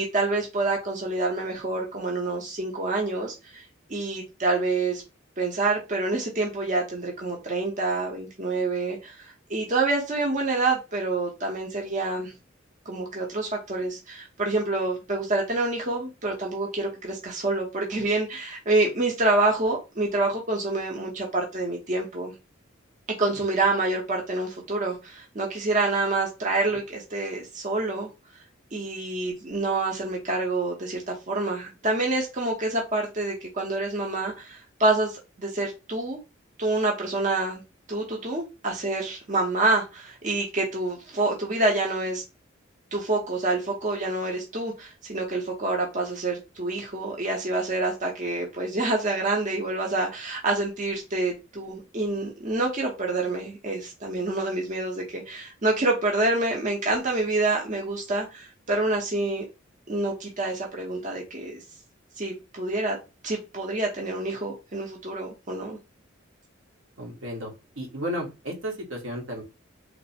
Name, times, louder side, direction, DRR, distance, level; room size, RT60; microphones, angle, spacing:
voice 1, 0.0-3.6 3.9-5.0 5.4-12.3 12.9-22.3 23.2-28.1 28.7-36.2 36.6-37.6 37.9-42.2 42.9-59.4 59.9-61.6 62.2-63.0 63.2-65.8, right 2 dB, 40° right, 0 dB, 0.7 m, -27 dB
voice 2, 67.0-67.5 67.8-69.4, equal, 75° right, 1 dB, 1.2 m, -33 dB
3.2 x 2.0 x 4.1 m, 0.27 s
head